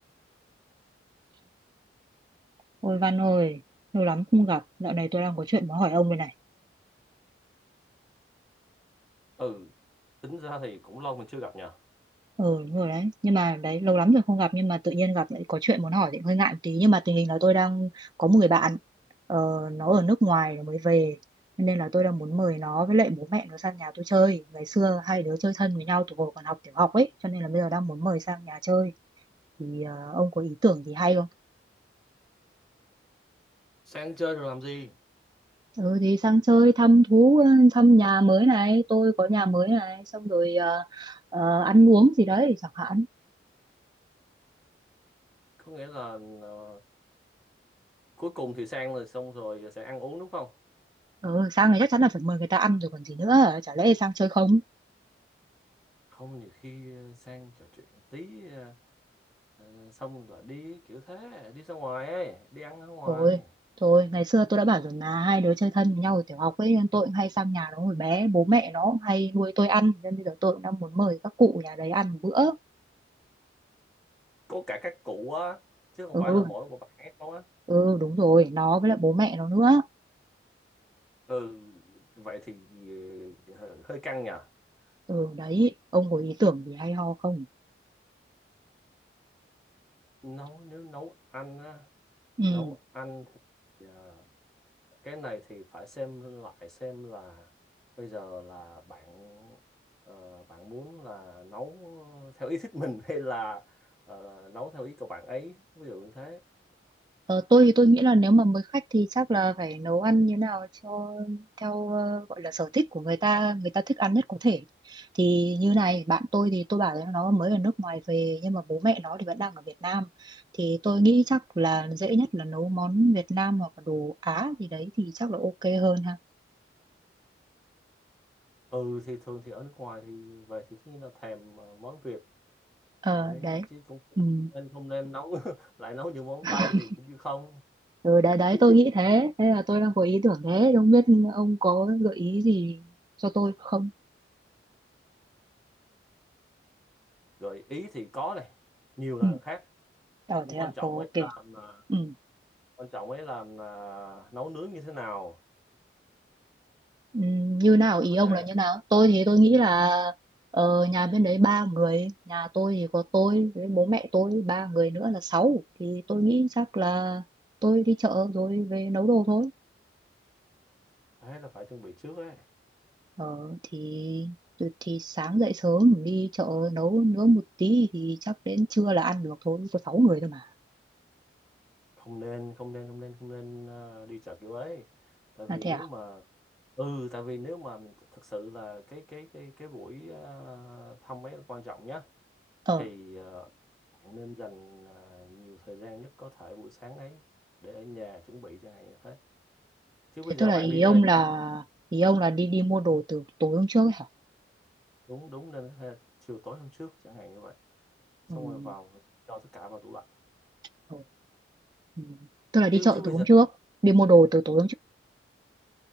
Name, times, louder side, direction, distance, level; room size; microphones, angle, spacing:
voice 1, 2.8-3.6 3.9-6.3 12.4-18.8 19.3-21.2 21.6-28.9 29.6-31.3 35.8-43.1 51.2-54.6 63.1-63.4 63.8-72.5 76.1-76.5 77.7-79.9 85.1-87.5 92.4-92.7 107.3-114.6 114.9-126.2 133.0-133.7 134.2-134.5 136.4-136.7 138.0-142.8 143.2-143.9 149.2-149.3 150.3-151.3 151.9-152.1 157.1-160.1 160.5-167.2 167.6-169.5 173.2-174.3 174.6-180.5 185.5-185.9 192.7-192.8 200.4-201.6 201.9-204.1 208.3-208.7 210.9-211.0 212.0-212.2 212.5-213.5 213.8-214.7, right 2 dB, 25° right, 0.4 m, -23 dB
voice 2, 9.4-9.7 10.2-11.8 33.9-35.0 45.6-46.8 48.2-50.5 56.1-58.8 59.6-63.5 74.5-75.6 76.0-77.5 81.3-84.5 90.2-91.9 92.5-93.4 93.8-94.3 95.0-97.5 98.0-99.6 100.1-103.6 104.1-106.4 128.7-132.2 133.2-134.0 134.5-137.6 138.5-138.8 147.4-148.5 149.0-149.6 150.5-151.8 152.8-155.4 158.2-158.5 171.2-172.4 182.0-184.8 185.3-186.2 186.8-192.1 192.8-193.5 194.0-197.2 197.6-199.2 200.2-201.0 205.1-206.0 206.3-207.5 208.3-209.0 209.3-210.0 212.7-213.2, left 1 dB, 5° left, 1.3 m, -39 dB
4.0 x 2.9 x 2.7 m
head